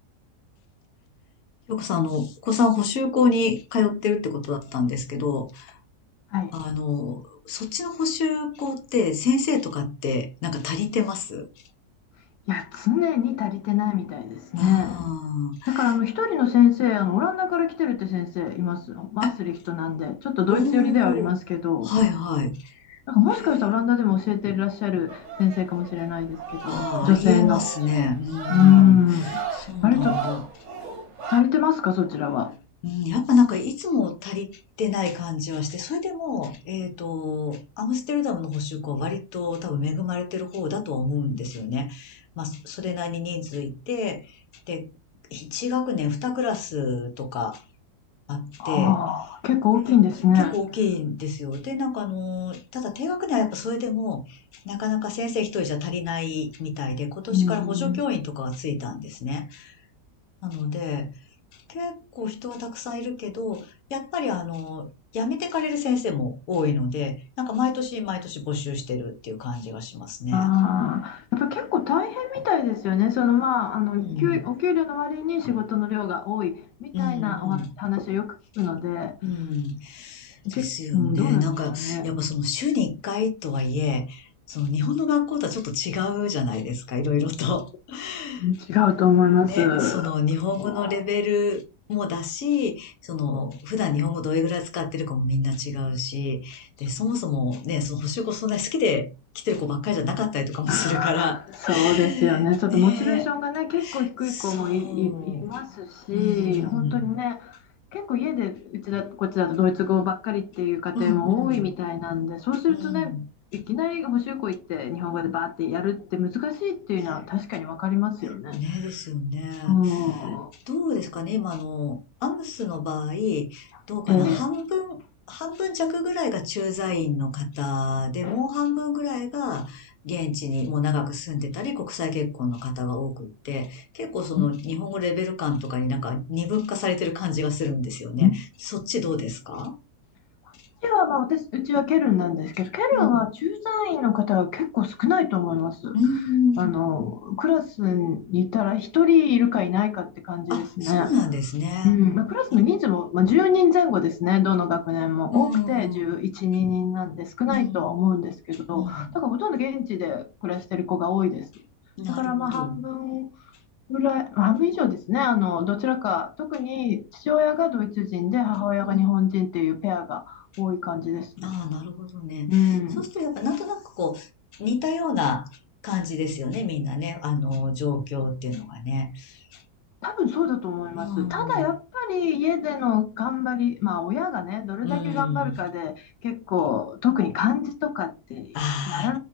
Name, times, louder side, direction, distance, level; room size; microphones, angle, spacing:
voice 1, 1.7-5.8 6.5-11.5 14.6-15.9 19.2-19.4 20.5-21.3 21.8-23.0 26.6-29.0 29.5-30.4 32.8-34.5 34.8-44.4 44.7-44.9 45.3-47.6 48.3-49.0 50.4-54.4 54.6-59.8 60.4-61.1 61.7-64.9 65.1-70.5 74.0-74.4 76.9-77.7 79.2-88.5 89.5-91.6 91.9-99.1 99.3-101.4 101.7-103.2 103.8-105.4 106.1-107.1 110.9-111.7 112.7-113.2 118.5-120.1 120.7-125.0 125.3-138.3 138.6-139.7 142.9-143.2 145.9-146.7 150.5-152.7 155.3-156.1 157.5-157.9 158.7-159.1 162.0-162.7 168.8-169.1 171.4-175.5 175.8-179.6 181.0-181.7 184.8-185.6 188.5-189.1, left 6 dB, 65° left, 1.1 m, -27 dB
voice 2, 12.5-15.0 15.7-21.9 23.1-27.6 28.5-29.4 29.8-30.3 31.3-32.6 48.6-50.5 57.3-58.0 70.3-79.1 80.4-82.1 88.4-90.1 90.6-91.0 100.7-107.6 107.9-113.1 113.5-118.6 119.6-120.5 124.1-124.4 128.2-128.4 134.3-134.5 138.2-138.4 140.8-146.0 146.6-151.1 151.8-161.5 162.1-163.3 163.9-171.5 172.5-173.0 180.0-185.9 186.2-188.5 188.9-189.2, left 10 dB, 85° left, 1.3 m, -24 dB
sound 1, 25.1-31.4, right 6 dB, 50° right, 1.1 m, -34 dB
3.6 x 2.3 x 4.2 m
omnidirectional pair, 1.8 m